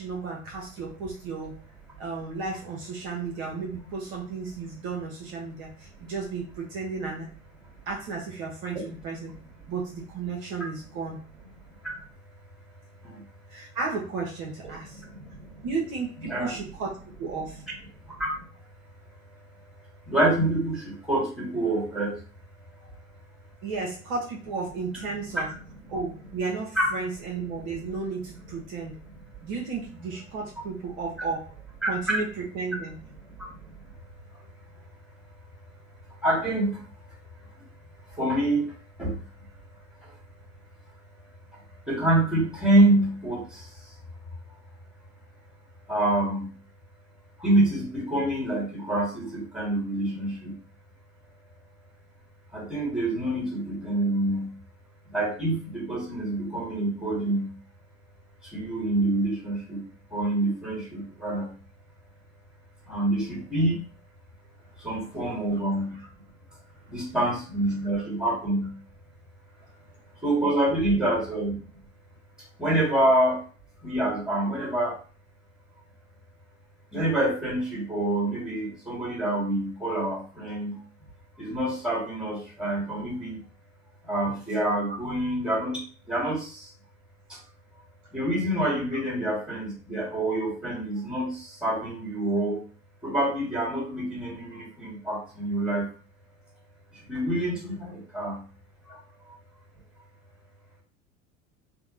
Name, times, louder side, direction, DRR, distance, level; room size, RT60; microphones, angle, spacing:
voice 1, 0.0-1.6 2.0-7.3 7.9-9.3 9.7-11.2 13.5-15.0 15.6-16.9 17.2-17.6 23.6-25.5 25.9-29.0 29.4-31.5 31.9-33.0 65.5-65.6 65.9-66.1 66.7-66.8 84.9-85.0 88.9-89.0 98.9-99.0, right 4 dB, 50° right, -1 dB, 0.9 m, -33 dB
voice 2, 20.1-22.1 25.4-25.5 26.8-26.9 31.8-32.2 36.2-36.8 38.2-38.6 39.0-39.1 41.9-43.4 45.9-46.5 47.4-50.5 52.5-54.5 55.1-57.5 58.5-59.8 60.1-61.5 62.9-63.8 64.8-65.9 66.9-68.7 70.2-71.6 72.6-73.4 73.8-74.9 76.9-80.7 81.4-83.4 84.1-85.8 86.1-86.5 88.1-92.6 93.0-95.8 97.1-98.4, right 1 dB, ahead, -3 dB, 1.7 m, -26 dB
3.5 x 2.1 x 3.0 m, 0.39 s
figure-of-eight pair, 75°, 40 cm